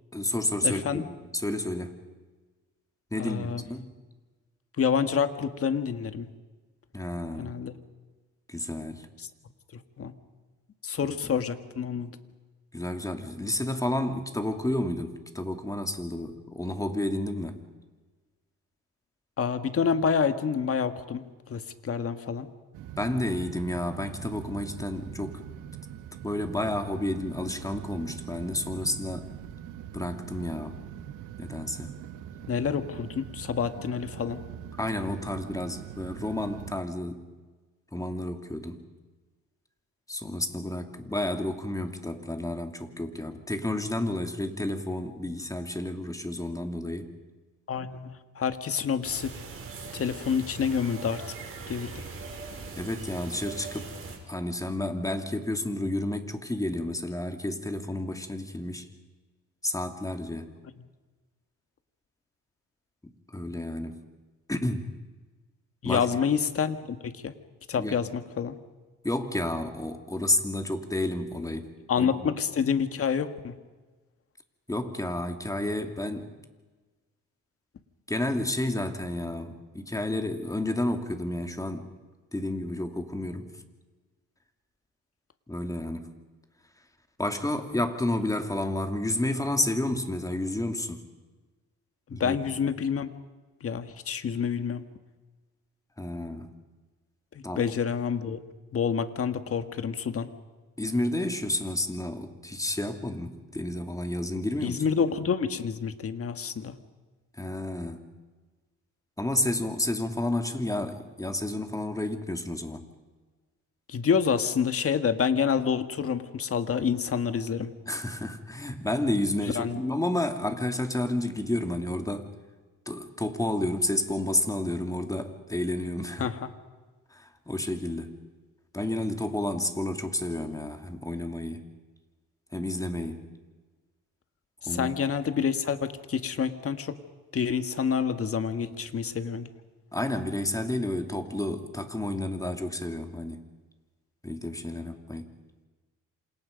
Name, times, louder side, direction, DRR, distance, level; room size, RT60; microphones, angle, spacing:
voice 1, 0.1-2.0 3.1-3.9 6.9-7.5 8.5-9.1 11.2-11.3 12.7-17.6 23.0-25.4 26.2-29.3 29.9-30.8 31.4-31.9 34.8-37.3 37.9-38.9 40.1-47.1 52.8-54.0 54.3-58.9 59.6-60.5 63.3-64.0 64.5-64.9 65.8-66.1 67.8-68.0 69.0-71.7 72.0-72.1 74.7-76.3 78.1-81.9 82.3-83.5 85.5-86.1 87.2-91.0 92.1-92.4 96.0-96.5 97.4-97.6 100.8-104.8 107.4-108.0 109.2-112.9 117.9-122.3 122.9-126.2 127.1-128.1 128.7-131.6 132.5-133.2 134.7-134.9 139.9-143.4 144.2-145.3, left 1 dB, 10° left, 6 dB, 2.8 m, -31 dB
voice 2, 0.6-1.0 3.2-3.6 4.8-6.3 7.4-7.7 9.2-9.3 10.0-10.1 10.8-12.1 19.4-21.2 21.5-22.5 32.5-34.4 47.7-49.3 49.9-51.2 51.7-51.9 60.8-60.9 65.8-67.3 67.7-68.5 71.9-73.5 92.1-93.1 93.6-94.8 97.3-98.4 98.7-100.3 104.6-106.7 113.9-117.7 119.4-119.8 126.2-126.5 134.6-136.9 137.3-139.5, left 7 dB, 50° left, 9 dB, 1.9 m, -28 dB
sound 1, 22.7-36.8, right 9 dB, 90° right, 1.6 m, -42 dB
sound 2, 49.0-54.2, right 4 dB, 45° right, 5.8 m, -41 dB
28.0 x 27.0 x 5.4 m, 1.3 s
cardioid pair, 90°, 30 cm